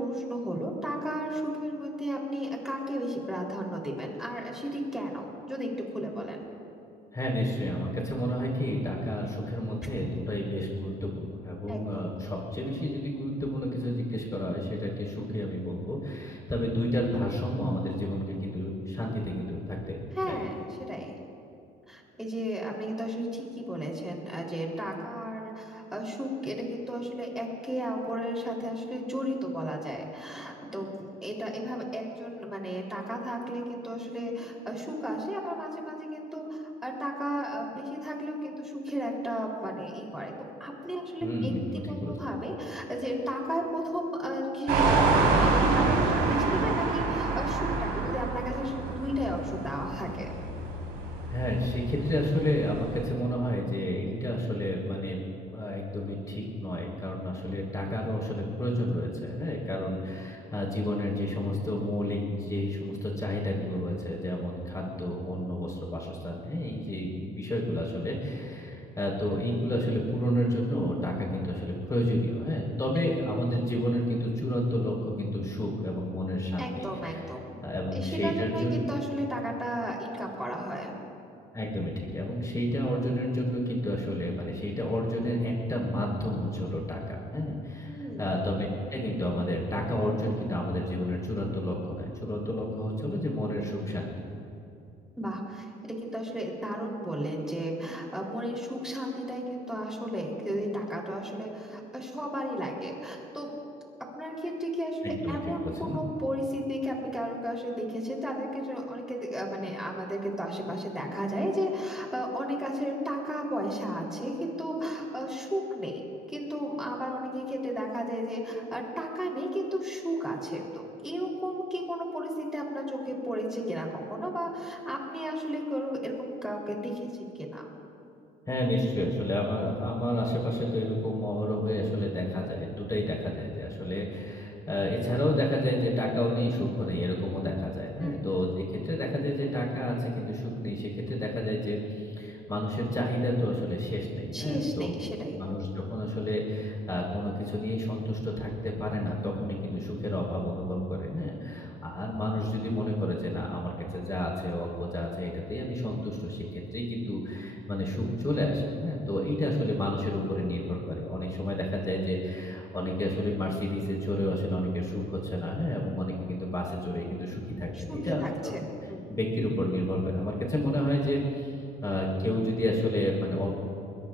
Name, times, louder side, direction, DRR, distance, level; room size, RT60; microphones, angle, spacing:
voice 1, 0.0-6.4 11.7-12.0 20.1-21.1 21.9-40.3 40.6-50.3 76.6-77.6 77.9-80.9 87.8-88.3 95.2-103.5 104.2-116.0 116.3-120.6 121.0-127.6 138.0-138.3 144.3-145.4 167.7-168.6 168.9-169.1, equal, 5° right, -2 dB, 3.6 m, -34 dB
voice 2, 7.1-20.4 41.2-42.1 51.3-55.2 55.5-77.2 77.6-78.8 81.5-94.1 105.0-106.0 128.5-168.5 169.1-171.6 171.8-173.6, left 1 dB, 20° left, -1 dB, 4.5 m, -30 dB
sound 1, 44.7-53.0, right 3 dB, 80° right, 4.2 m, -27 dB
22.5 x 21.5 x 2.5 m, 2.6 s
cardioid pair, 110°, 17 cm